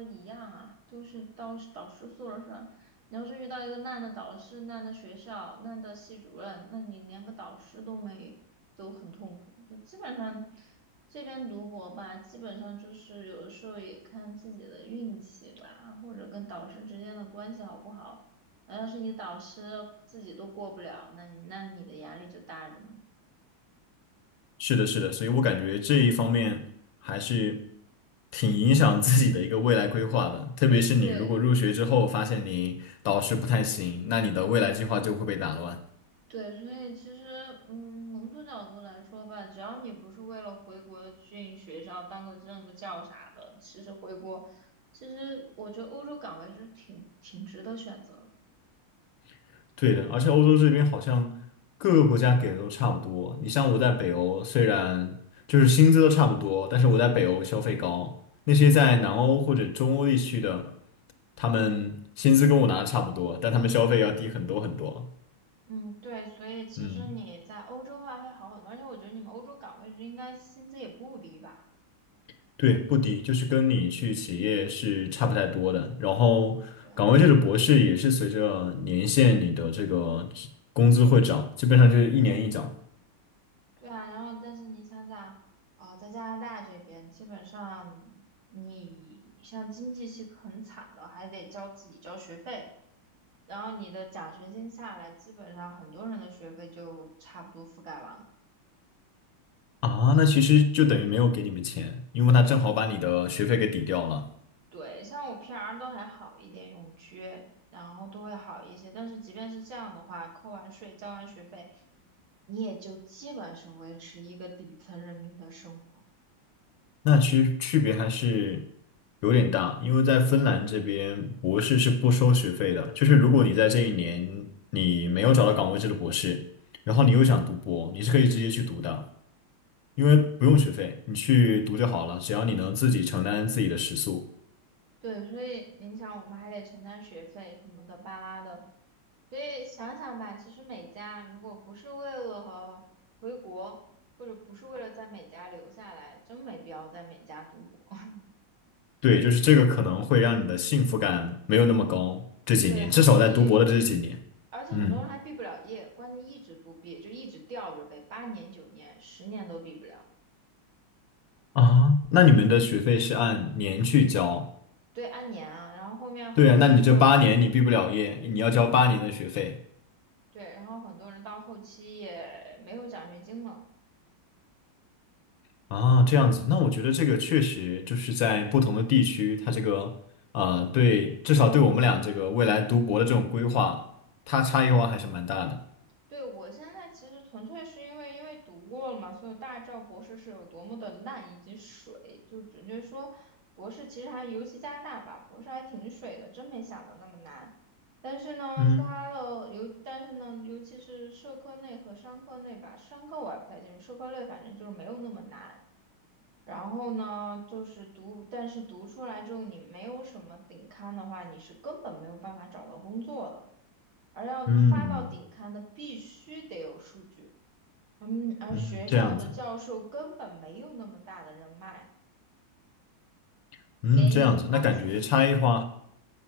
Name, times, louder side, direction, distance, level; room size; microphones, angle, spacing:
voice 1, 0.0-8.3 8.8-10.7 11.1-18.2 18.7-23.0 31.0-31.3 36.3-44.7 44.9-48.3 65.7-71.6 76.8-77.1 83.8-85.3 85.8-88.2 88.5-92.7 93.5-98.2 104.7-111.8 112.5-116.0 135.0-138.6 139.3-142.8 143.2-143.8 144.2-148.3 152.7-153.5 154.5-160.0 164.9-167.1 170.3-173.6 186.1-197.5 198.0-205.6 206.5-213.5 214.1-217.3 218.0-221.9 223.9-225.3, right 3 dB, 75° right, 2.3 m, -41 dB
voice 2, 24.6-26.7 27.0-27.7 28.3-35.8 49.8-51.4 51.8-55.2 55.5-58.1 58.5-60.7 61.4-65.1 66.8-67.0 72.6-80.5 80.8-82.7 99.8-104.3 117.0-118.7 119.2-126.4 126.9-129.0 130.0-134.3 149.0-154.2 154.7-155.0 161.5-164.5 166.4-169.6 175.7-179.9 180.3-183.8 184.3-185.6 198.6-198.9 214.5-215.0 218.5-218.6 218.9-219.2 223.8-225.6, left 6 dB, 75° left, 1.3 m, -23 dB
7.9 x 5.0 x 5.8 m
omnidirectional pair, 2.3 m